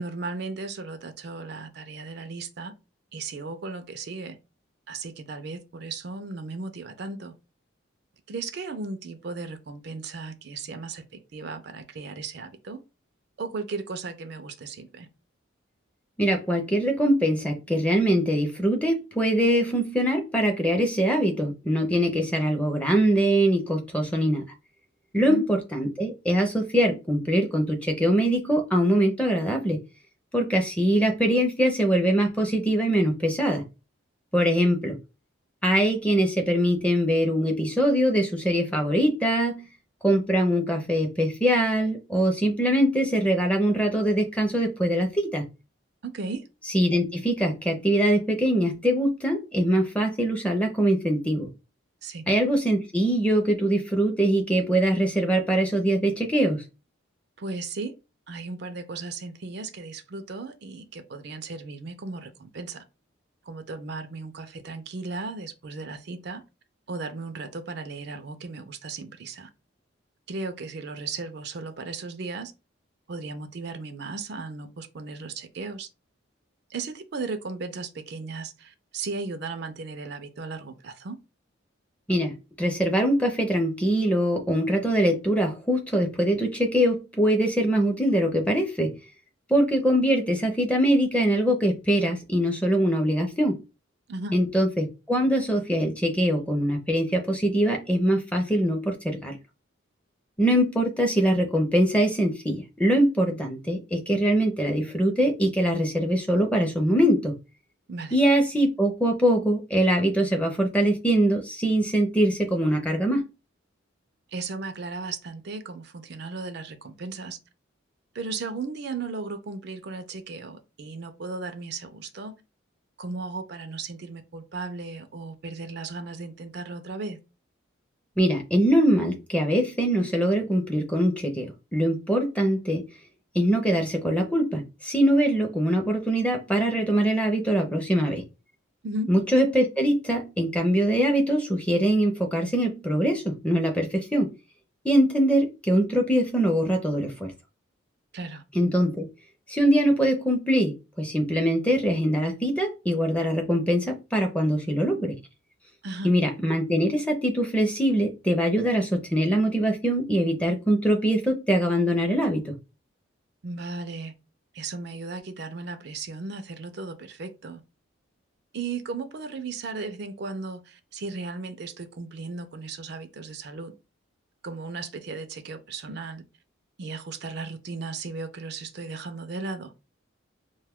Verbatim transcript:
Normalmente solo tacho la tarea de la lista y sigo con lo que sigue, así que tal vez por eso no me motiva tanto. ¿Crees que hay algún tipo de recompensa que sea más efectiva para crear ese hábito? ¿O cualquier cosa que me guste sirve? Mira, cualquier recompensa que realmente disfrutes puede funcionar para crear ese hábito. No tiene que ser algo grande, ni costoso, ni nada. Lo ¿Mm? importante es asociar cumplir con tu chequeo médico a un momento agradable, porque así la experiencia se vuelve más positiva y menos pesada. Por ejemplo, hay quienes se permiten ver un episodio de su serie favorita, compran un café especial o simplemente se regalan un rato de descanso después de la cita. Ok. Si identificas qué actividades pequeñas te gustan, es más fácil usarlas como incentivo. Sí. ¿Hay algo sencillo que tú disfrutes y que puedas reservar para esos días de chequeos? Pues sí, hay un par de cosas sencillas que disfruto y que podrían servirme como recompensa, como tomarme un café tranquila después de la cita o darme un rato para leer algo que me gusta sin prisa. Creo que si lo reservo solo para esos días, podría motivarme más a no posponer los chequeos. Ese tipo de recompensas pequeñas sí ayudan a mantener el hábito a largo plazo. Mira, reservar un café tranquilo o un rato de lectura justo después de tu chequeo puede ser más útil de lo que parece, porque convierte esa cita médica en algo que esperas y no solo en una obligación. Ajá. Entonces, cuando asocias el chequeo con una experiencia positiva, es más fácil no postergarlo. No importa si la recompensa es sencilla, lo importante es que realmente la disfrutes y que la reserves solo para esos momentos. Y Vale. así, poco a poco, el hábito se va fortaleciendo sin sentirse como una carga más. Eso me aclara bastante cómo funciona lo de las recompensas. Pero si algún día no logro cumplir con el chequeo y no puedo darme ese gusto, ¿cómo hago para no sentirme culpable o perder las ganas de intentarlo otra vez? Mira, es normal que a veces no se logre cumplir con un chequeo. Lo importante es no quedarse con la culpa, sino verlo como una oportunidad para retomar el hábito la próxima vez. Ujú. Muchos especialistas en cambio de hábitos sugieren enfocarse en el progreso, no en la perfección, y entender que un tropiezo no borra todo el esfuerzo. Claro. Entonces, si un día no puedes cumplir, pues simplemente reagenda la cita y guarda la recompensa para cuando sí lo logres. Y Ajá. mira, mantener esa actitud flexible te va a ayudar a sostener la motivación y evitar que un tropiezo te haga abandonar el hábito. Vale. Eso me ayuda a quitarme la presión de hacerlo todo perfecto. ¿Y cómo puedo revisar de vez en cuando si realmente estoy cumpliendo con esos hábitos de salud? Como una especie de chequeo personal y ajustar las rutinas si veo que los estoy dejando de lado.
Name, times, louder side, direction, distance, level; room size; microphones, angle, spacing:
voice 1, 0.0-2.8 3.1-4.4 4.9-7.3 8.3-12.8 13.4-15.1 25.2-25.4 46.0-46.4 52.0-52.3 57.4-57.9 58.3-62.8 63.4-66.4 66.9-69.5 70.3-72.5 73.1-75.9 76.7-81.2 94.1-94.4 107.9-108.2 114.3-117.4 118.1-122.4 123.0-127.2 138.8-139.1 148.1-148.4 155.8-156.1 163.4-164.1 164.5-167.6 168.5-173.7 174.4-176.2 176.8-179.7, right 3 dB, 50° right, 0.4 m, -36 dB
voice 2, 16.2-24.4 25.1-29.8 30.3-33.6 34.3-35.0 35.6-39.7 40.0-45.5 46.7-51.5 52.3-56.6 82.1-88.9 89.5-93.6 94.3-99.4 100.4-107.4 108.1-113.3 128.2-132.8 133.3-138.2 139.1-144.3 144.8-147.3 148.5-149.1 149.5-155.1 156.0-162.6, right 1 dB, 5° left, 0.5 m, -23 dB
2.6 x 2.2 x 3.5 m
head